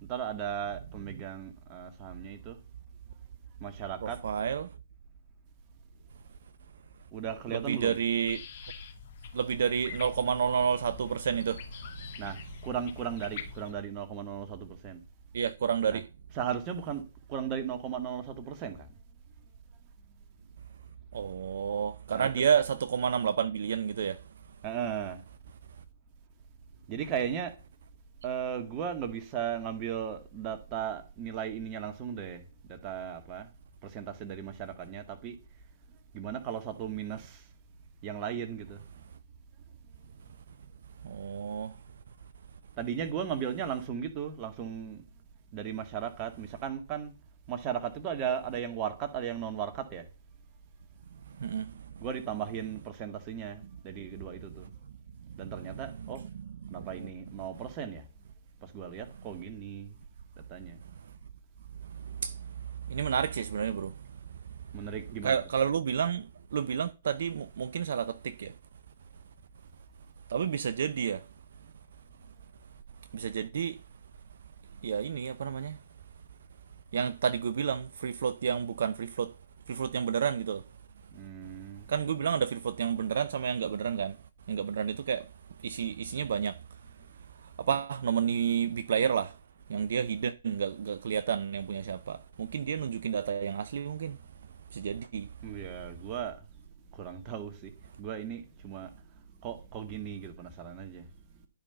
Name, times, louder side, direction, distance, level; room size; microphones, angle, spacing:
voice 1, 0.0-2.6 3.6-4.2 7.1-8.0 12.2-15.0 15.9-16.0 16.4-17.0 17.3-18.9 22.1-22.5 24.6-25.2 26.9-27.5 28.2-32.4 32.7-33.5 33.8-35.4 36.1-37.5 38.0-38.9 42.8-45.1 45.5-47.1 47.5-50.1 52.0-54.7 55.4-56.2 56.7-58.1 58.6-60.0 60.5-60.8 64.7-65.4 81.1-81.9 95.4-96.5 96.9-99.1 99.3-101.1, right 8 dB, 25° right, 1.9 m, -36 dB
voice 2, 4.0-4.7 7.5-8.4 9.3-11.6 15.3-16.1 21.1-24.2 41.0-41.7 51.4-51.7 55.5-56.1 56.6-57.1 57.4-57.5 62.2-62.4 62.9-63.9 65.2-66.2 66.5-68.5 70.3-71.2 73.1-73.8 74.8-75.8 76.9-79.3 79.7-80.6 81.9-84.2 84.5-85.3 85.6-86.5 87.6-89.3 89.7-94.2 94.7-95.3, right 7 dB, 55° right, 0.6 m, -30 dB
sound 1, 8.3-13.7, left 6 dB, 45° left, 2.4 m, -44 dB
12.0 x 5.7 x 6.8 m
figure-of-eight pair, 125°, 0 cm